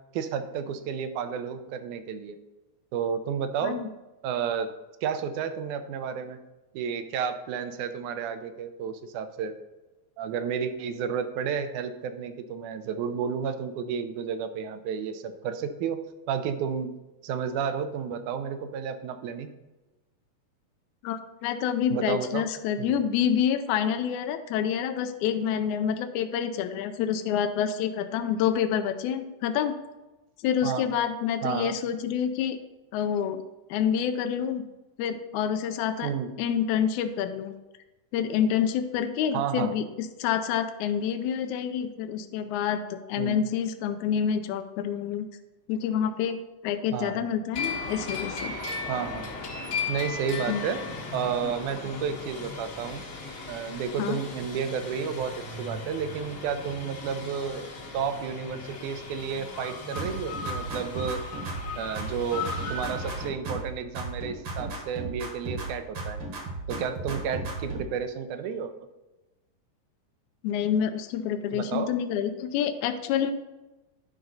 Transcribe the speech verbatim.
किस हद तक उसके लिए पागल हो करने के लिए। तो तुम बताओ, हाँ जी। अ, क्या सोचा है तुमने अपने बारे में, कि क्या प्लान्स है तुम्हारे आगे के, तो उस हिसाब से अगर मेरी जरूरत पड़े हेल्प करने की तो मैं जरूर बोलूंगा तुमको कि एक दो जगह पे यहाँ पे ये सब कर सकती हो। बाकी तुम समझदार हो, तुम बताओ मेरे को पहले अपना प्लानिंग। हाँ, मैं तो अभी बताओ बताओ। बैचलर्स कर रही हूँ, बीबीए फाइनल ईयर है, थर्ड ईयर है, बस एक महीने मतलब पेपर ही चल रहे हैं, फिर उसके बाद बस ये खत्म, दो पेपर बचे हैं, खत्म। फिर हाँ उसके बाद मैं तो ये हाँ। सोच रही हूँ कि अ, वो एमबीए कर लूँ, फिर और उसे साथ हम्म। इंटर्नशिप कर लूँ, फिर इंटर्नशिप करके हाँ फिर हाँ। भी इस साथ साथ एमबीए भी हो जाएगी, फिर उसके बाद हम्म। एमएनसी कंपनी में जॉब कर लूंगी, क्योंकि वहां पे पैकेज ज्यादा हाँ मिलता है ना, इस वजह से। हाँ हाँ। नहीं, सही बात है। अ, मैं तुमको एक चीज़ बताता हूँ। अ, देखो, हाँ तुम एमबीए कर रही हो, बहुत अच्छी बात है, लेकिन क्या तुम मतलब टॉप यूनिवर्सिटीज़ के लिए फाइट कर रही हो, कि मतलब अ, जो तुम्हारा सबसे इम्पोर्टेंट एग्जाम मेरे हिसाब से एमबीए के लिए कैट होता है, तो क्या तुम कैट की प्रिपरेशन कर रही हो? नहीं, मैं उसकी प्रिपरेशन बताओ। तो नहीं कर रही, क्योंकि एक्चुअली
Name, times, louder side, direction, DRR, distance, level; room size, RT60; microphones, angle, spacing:
voice 1, 0.1-2.4 2.9-3.8 4.2-4.7 5.0-6.4 6.7-9.5 10.2-16.0 16.3-17.0 17.2-19.5 21.9-22.5 22.8-22.9 30.6-30.9 31.4-31.7 36.0-36.3 39.3-39.7 43.2-43.4 46.9-47.2 48.9-49.3 49.9-50.8 51.1-53.0 53.5-61.2 61.8-66.2 66.7-68.7 71.5-71.9, right 7 dB, 75° right, 9 dB, 2.0 m, -31 dB
voice 2, 21.0-29.7 30.4-32.6 32.9-33.4 33.7-34.6 35.0-36.1 36.4-37.5 38.1-45.3 45.7-48.5 50.5-50.6 54.0-54.2 70.4-73.3, left 8 dB, 80° left, 8 dB, 1.9 m, -27 dB
sound 1, 47.5-63.3, left 4 dB, 50° left, 1.6 m, -37 dB
sound 2, 59.9-61.7 61.9-63.7 63.9-65.7 65.9-67.8, right 3 dB, 50° right, 1.6 m, -35 dB
11.0 x 5.4 x 3.9 m, 1.1 s
omnidirectional pair, 3.7 m